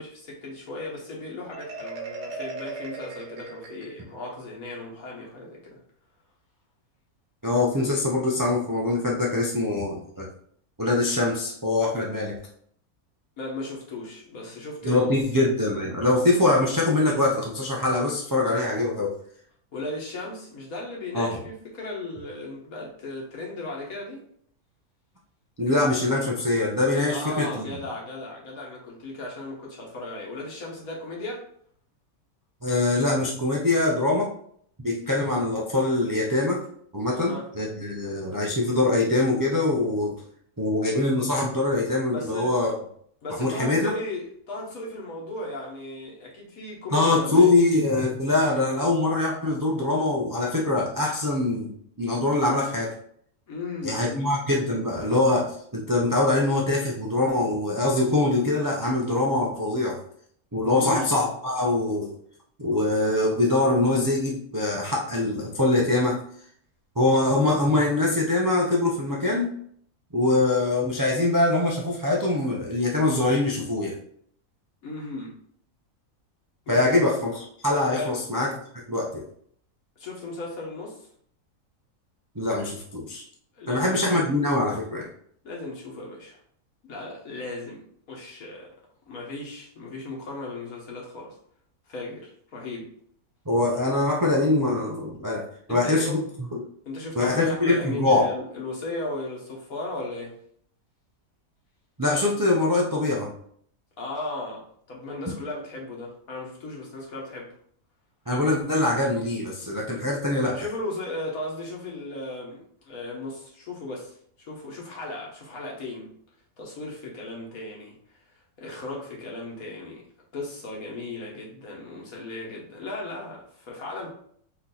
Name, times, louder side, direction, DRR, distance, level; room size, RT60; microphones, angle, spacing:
voice 1, 0.0-5.8 13.4-15.1 19.7-24.2 27.0-31.4 37.1-37.4 42.1-42.5 43.2-47.5 53.5-54.3 60.6-61.1 74.8-75.3 76.7-77.0 77.9-78.2 80.0-81.0 83.5-84.0 85.4-86.4 86.8-87.8 88.1-88.7 89.1-91.3 91.9-92.9 95.7-96.2 96.8-100.4 104.0-107.5 110.4-116.1 116.6-118.0 118.6-120.0 120.3-124.1, left 2 dB, 65° left, -2 dB, 1.7 m, -36 dB
Marimba xylophone, 1.5-4.3, right 3 dB, 65° right, 1.3 m, -37 dB
voice 2, 7.4-10.3 10.8-12.3 14.8-19.2 21.1-21.3 25.6-27.7 32.6-34.3 34.8-36.6 36.9-40.2 40.6-42.7 43.4-43.9 46.9-52.9 53.8-60.0 60.5-62.1 62.6-66.2 67.0-69.5 70.1-74.0 76.7-78.5 78.9-79.2 82.3-83.2 83.7-85.1 93.5-95.4 95.7-96.2 96.5-96.6 97.1-98.3 102.0-103.3 108.3-110.5, left 2 dB, 25° right, -2 dB, 0.4 m, -23 dB
4.4 x 2.9 x 4.0 m, 0.62 s
omnidirectional pair, 1.6 m